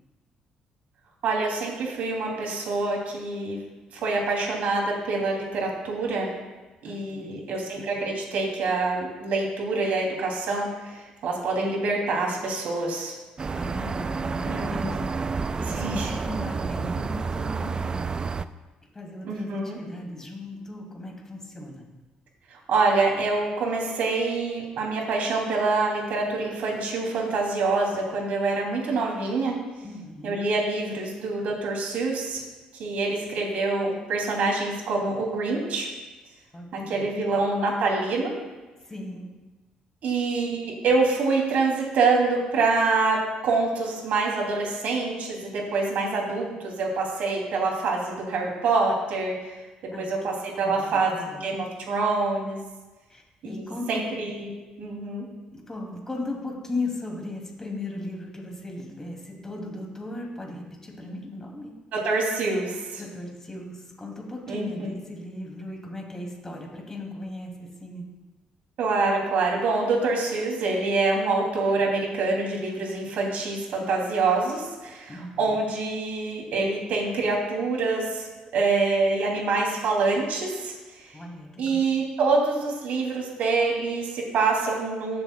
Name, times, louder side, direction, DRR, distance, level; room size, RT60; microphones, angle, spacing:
voice 1, 1.2-3.6 3.9-6.3 6.8-13.1 14.5-14.9 15.7-16.1 19.2-19.8 22.5-29.5 30.2-32.4 32.8-35.9 36.7-38.3 40.0-49.6 50.0-51.1 51.4-52.6 53.4-54.5 54.8-55.2 61.9-63.0 64.5-64.9 68.8-78.3 78.5-81.1 81.6-85.2, right 3 dB, 70° right, -1 dB, 2.6 m, -26 dB
voice 2, 6.8-7.8 13.5-18.3 18.9-21.9 29.8-30.5 36.5-37.1 38.9-39.3 49.9-50.1 50.6-51.5 53.1-54.0 55.5-61.7 63.0-68.1 75.1-75.6 81.1-81.8, left 2 dB, 20° left, -1 dB, 2.4 m, -37 dB
sound 1, 13.4-18.4, right 4 dB, 30° right, 0.3 m, -30 dB
15.5 x 7.1 x 2.2 m, 1.2 s
cardioid pair, 95°, 3 cm